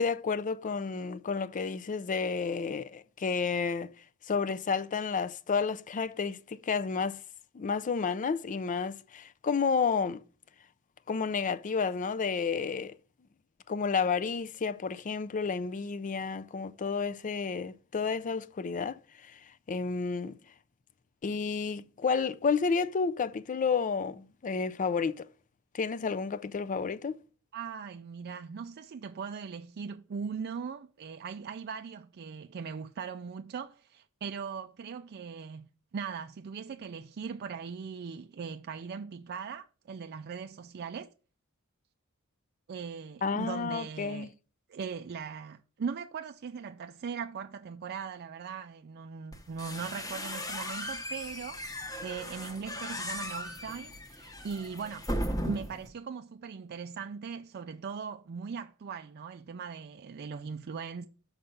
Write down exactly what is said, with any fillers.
de acuerdo con, con lo que dices de que sobresaltan las, todas las características más, más humanas y más como, como negativas, ¿no? De como la avaricia, por ejemplo, la envidia, como todo ese, toda esa oscuridad. Em, ¿Y cuál, cuál sería tu capítulo eh, favorito? ¿Tienes algún capítulo favorito? Ay, mira, no sé si te puedo elegir uno, eh, hay, hay varios que, que me gustaron mucho, pero creo que, nada, si tuviese que elegir por ahí eh, caída en picada, el de las redes sociales, eh, Ah, ok. donde eh, la, no me acuerdo si es de la tercera, cuarta temporada, la verdad, eh, no, no, no recuerdo en este momento, pero eh, en inglés creo que se llama No Time. Y bueno, me pareció como súper interesante, sobre todo muy actual, ¿no? El tema de, de los influencers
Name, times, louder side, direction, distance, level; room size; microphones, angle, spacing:
voice 1, 0.0-3.9 4.3-7.2 7.5-10.2 11.1-12.9 13.7-19.0 19.3-19.4 19.7-20.4 21.2-25.3 25.7-27.2 43.2-44.3, left 5 dB, 35° left, 0.4 m, -31 dB
voice 2, 27.5-41.1 42.7-44.3 44.7-51.7 52.0-55.1 55.4-61.1, right 6 dB, 50° right, 0.4 m, -39 dB
sound 1, 49.3-55.9, equal, 15° left, 1.0 m, -37 dB
6.5 x 5.9 x 5.2 m
head